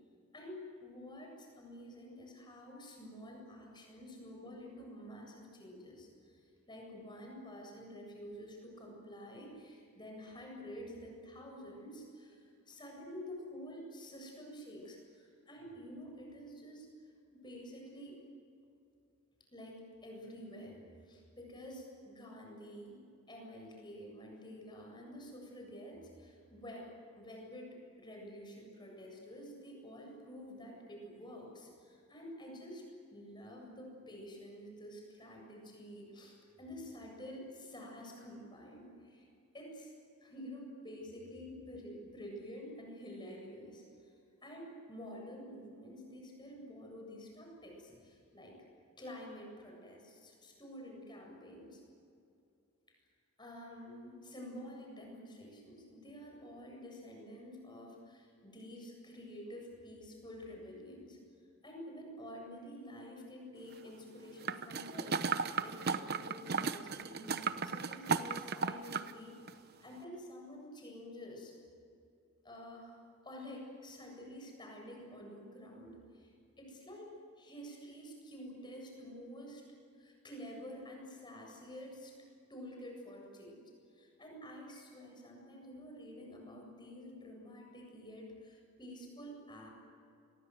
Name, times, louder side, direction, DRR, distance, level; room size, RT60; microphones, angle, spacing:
voice 1, 0.3-16.9 17.3-18.2 19.5-23.0 23.3-27.7 28.0-39.3 39.5-39.9 40.2-44.1 44.4-48.6 49.0-51.8 53.4-61.2 61.6-71.5 72.4-79.6 80.0-82.2 82.5-83.6 83.9-89.7, equal, 20° left, 0 dB, 7.7 m, -49 dB
sound 1, 64.4-69.1 69.5-69.6, right 5 dB, 45° right, 0.9 m, -35 dB
28.5 x 23.0 x 7.9 m, 2.5 s
head